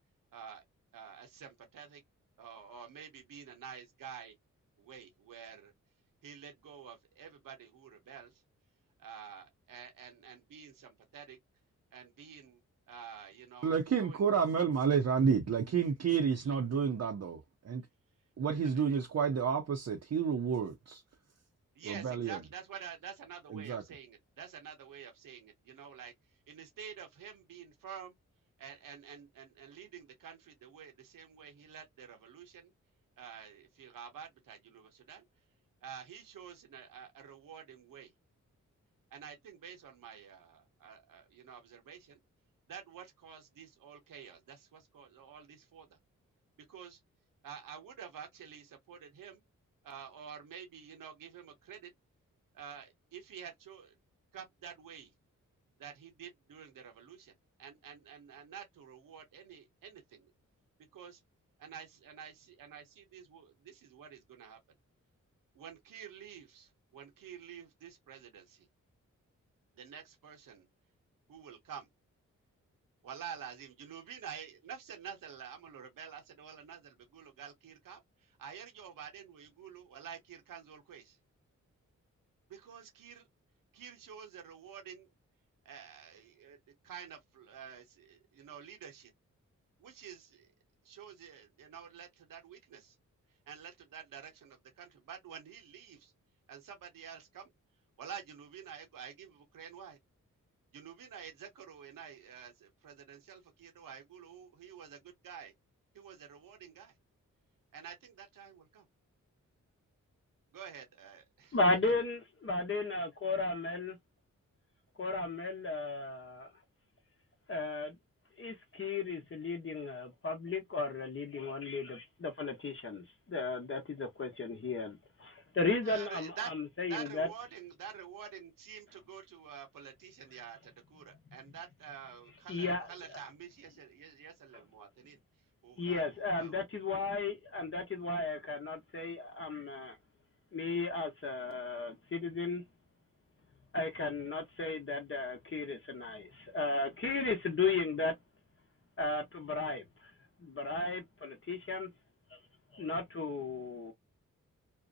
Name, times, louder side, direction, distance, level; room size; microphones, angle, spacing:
voice 1, 0.3-0.6 0.9-2.0 2.4-4.3 4.8-5.7 6.2-8.4 9.0-11.4 11.9-12.6 12.9-14.2 16.4-16.5 18.6-19.0 21.7-26.1 26.5-28.1 28.6-32.7 33.2-35.2 35.8-38.1 39.1-42.2 42.7-46.0 46.7-47.0 47.4-49.4 49.8-51.9 52.5-53.9 54.3-55.1 55.8-57.3 57.6-60.3 60.9-61.2 61.6-64.6 65.5-68.7 69.7-70.7 71.3-71.9 73.0-81.2 82.5-83.2 83.7-85.1 85.6-86.6 86.8-89.1 89.8-90.5 90.8-93.0 93.5-96.1 96.5-97.5 98.0-100.0 100.7-105.5 105.9-106.9 107.7-108.8 110.5-111.5 125.8-126.5 126.9-135.2 135.6-136.1 136.4-136.6, right 8 dB, 85° right, 0.9 m, -49 dB
voice 2, 13.6-17.8 18.4-21.0 21.8-22.4 23.5-23.8, right 6 dB, 55° right, 0.6 m, -30 dB
voice 3, 111.5-113.9 115.0-116.5 117.5-118.0 118.4-127.3 132.5-133.2 135.8-140.0 140.5-142.6 143.7-148.1 149.0-150.1 150.4-151.9 152.3-152.4 152.7-153.9, left 3 dB, 40° left, 0.8 m, -35 dB
2.6 x 2.1 x 2.4 m
cardioid pair, 50°, 32 cm